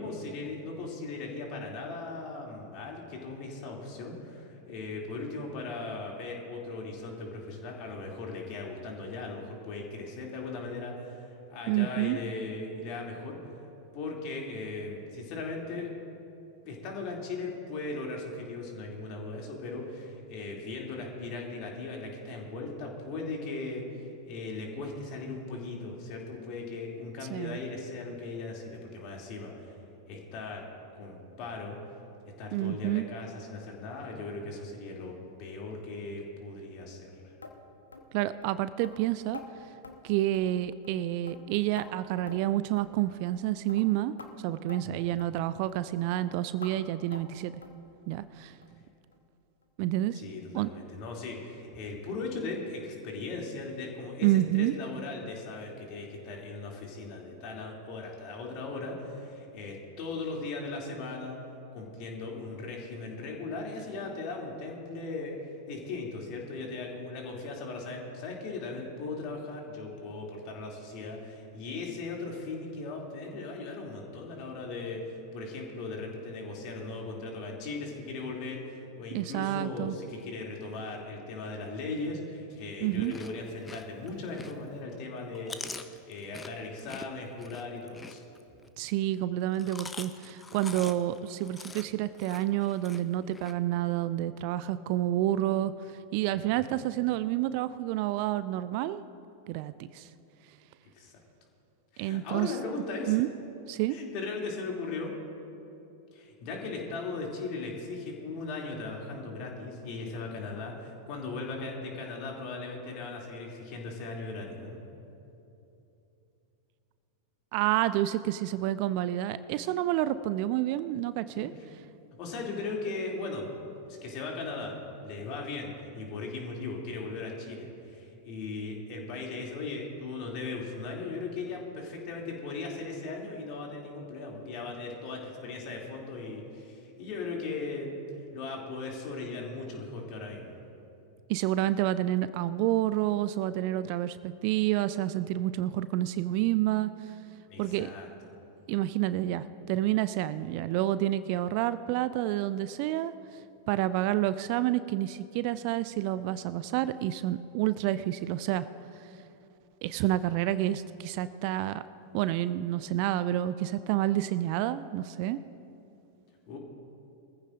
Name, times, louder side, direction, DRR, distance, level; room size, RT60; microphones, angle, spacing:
voice 1, 0.0-13.4 13.9-15.9 16.6-29.7 30.1-30.6 30.9-31.8 32.4-37.3 44.8-45.2 50.1-61.4 61.7-85.5 86.1-88.2 96.3-96.7 100.9-101.2 101.9-103.2 103.9-105.1 106.1-114.8 121.4-121.6 122.2-123.5 123.9-138.0 138.3-140.6 147.5-148.1 166.5-166.6, left 3 dB, 40° left, 0 dB, 2.7 m, -38 dB
voice 2, 11.7-12.2 27.3-27.6 32.5-33.0 38.1-39.4 40.0-47.5 48.1-48.5 49.8-50.2 50.5-50.7 54.2-54.7 79.1-80.0 82.8-83.1 88.8-95.7 96.1-99.0 99.5-100.1 102.0-102.5 103.1-103.3 103.7-104.0 117.5-121.5 141.3-146.9 147.6-147.9 148.7-153.1 153.7-158.7 159.0-159.1 159.8-161.8 162.1-165.4, right 14 dB, 45° right, 15 dB, 0.4 m, -29 dB
sound 1, 37.4-37.6 37.9-38.1 38.4-38.5 38.8-39.0 39.3-39.5 39.8-40.0 40.3-40.6 40.8-41.0 41.3-41.9 42.3-42.5 42.8-42.9 43.3-43.4 43.7-43.8 44.2-44.3 44.7-44.8 45.2-45.3 45.7-45.8 46.1-46.2 46.6-46.7 47.1-47.3 47.6-47.8 48.1-48.3 48.6-48.7 49.1-49.2 49.6-49.7, left 4 dB, 75° left, 1.0 m, -46 dB
Chewing mastication, 82.9-84.8 85.2-88.7 89.4-93.5, left 4 dB, 15° left, 0.7 m, -44 dB
22.5 x 14.5 x 2.6 m, 2.8 s
figure-of-eight pair, 90°, 0 cm